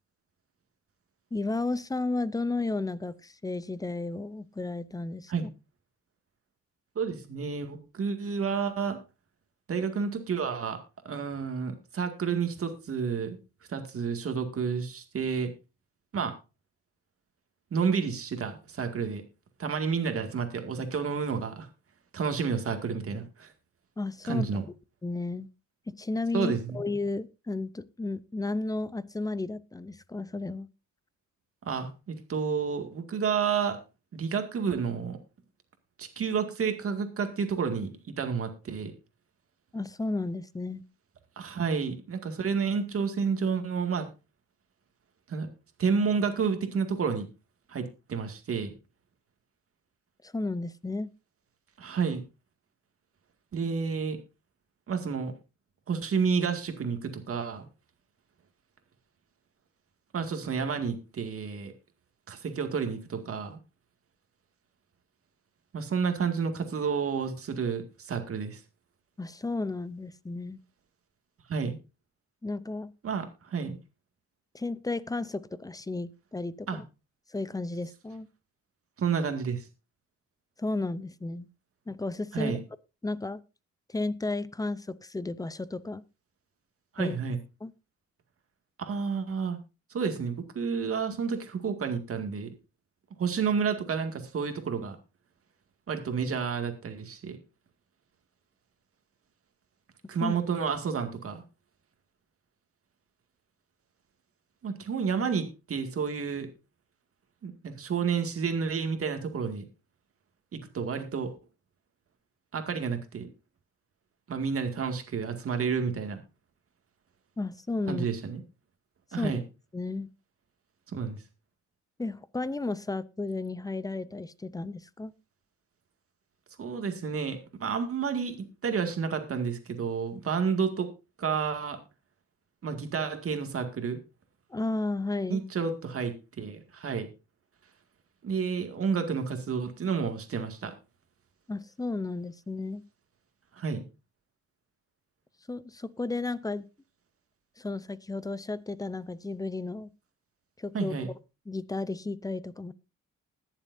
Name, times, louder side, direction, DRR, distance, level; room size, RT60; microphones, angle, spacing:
voice 1, 1.3-5.3 24.0-24.5 25.0-25.5 25.9-30.7 39.7-40.8 50.2-51.1 69.2-70.6 72.4-72.9 74.5-76.8 77.3-78.3 80.6-81.5 81.9-82.5 83.0-83.4 83.9-86.0 87.0-87.2 87.6-87.7 100.2-100.4 117.4-118.1 119.2-119.3 119.7-120.1 122.0-125.1 134.5-135.5 141.5-142.8 145.5-146.7 147.6-149.9 150.6-150.9 151.5-152.7, left 2 dB, 10° left, 18 dB, 0.6 m, -33 dB
voice 2, 7.0-9.0 9.7-13.4 13.7-15.5 16.1-16.3 17.7-19.2 19.6-21.7 22.1-23.5 24.2-24.7 26.3-26.8 31.7-33.8 34.1-35.2 36.0-38.9 41.4-44.1 45.3-45.5 45.8-47.3 47.7-48.7 51.8-52.2 53.5-54.2 54.9-55.3 55.9-57.7 60.1-61.7 62.3-63.6 65.7-68.6 71.5-71.8 73.0-73.8 76.7-76.8 79.0-79.7 82.3-82.6 86.9-87.4 88.8-89.6 89.9-92.5 93.2-95.0 95.9-97.4 100.1-101.4 104.6-106.5 107.4-109.6 110.5-111.4 112.5-113.3 114.3-116.2 117.9-118.4 119.1-119.4 120.9-121.2 126.6-130.9 131.2-131.8 132.6-134.0 135.3-137.1 138.2-140.7 143.5-143.9 150.7-151.1, right 6 dB, 50° right, 6 dB, 2.1 m, -30 dB
20.5 x 7.2 x 2.6 m, 0.29 s
cardioid pair, 90°, 30 cm